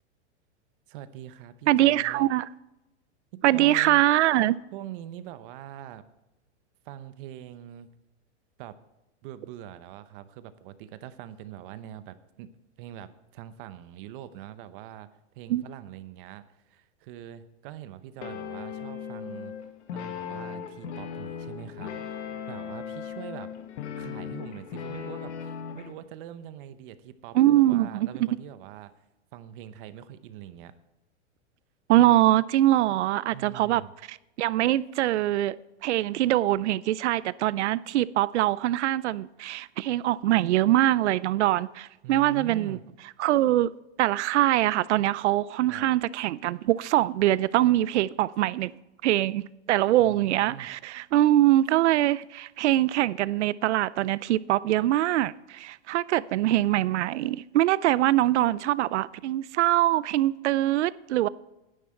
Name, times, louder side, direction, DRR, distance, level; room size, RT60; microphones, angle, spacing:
voice 1, 0.9-2.3 3.3-4.0 4.7-6.0 6.8-7.9 8.6-8.8 9.2-12.5 12.8-15.1 15.3-19.5 19.9-22.2 22.5-23.5 24.0-28.9 29.3-30.7 33.3-33.9 42.0-42.8 45.7-45.9 50.0-50.7, right 11 dB, 50° right, 13 dB, 0.9 m, -43 dB
voice 2, 1.7-2.5 3.4-4.6 15.5-15.6 27.3-28.1 31.9-33.8 34.1-42.8 43.2-43.7 44.0-48.7 49.0-61.3, right 14 dB, 80° right, 20 dB, 0.5 m, -23 dB
sound 1, 18.2-25.9, left 7 dB, 75° left, 1.7 m, -37 dB
11.0 x 10.5 x 4.5 m, 0.95 s
supercardioid pair, 140°, 34 cm